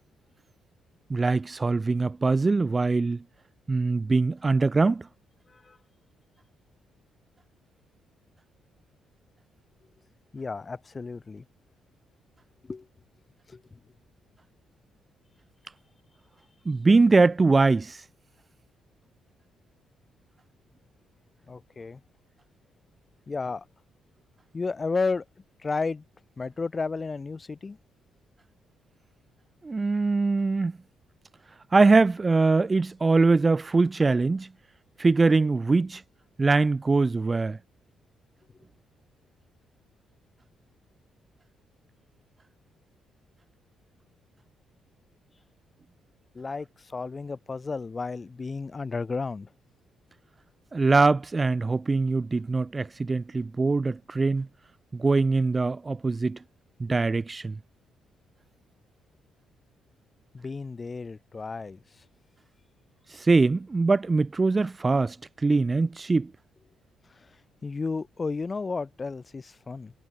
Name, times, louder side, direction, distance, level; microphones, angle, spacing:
voice 1, 1.1-3.2 3.7-5.1 16.6-18.0 29.6-30.7 31.7-34.5 35.0-36.0 36.4-37.6 50.7-54.5 54.9-56.4 56.8-57.6 63.1-65.2 65.4-66.3, right 3 dB, 25° right, 1.2 m, -22 dB
voice 2, 10.3-11.5 12.6-12.9 13.5-13.8 16.9-17.0 21.5-22.0 23.3-23.7 24.5-25.3 25.6-26.0 26.4-27.8 46.3-49.5 60.3-62.1 67.1-69.9, left 4 dB, 30° left, 3.5 m, -33 dB
cardioid pair, 90°, 0 cm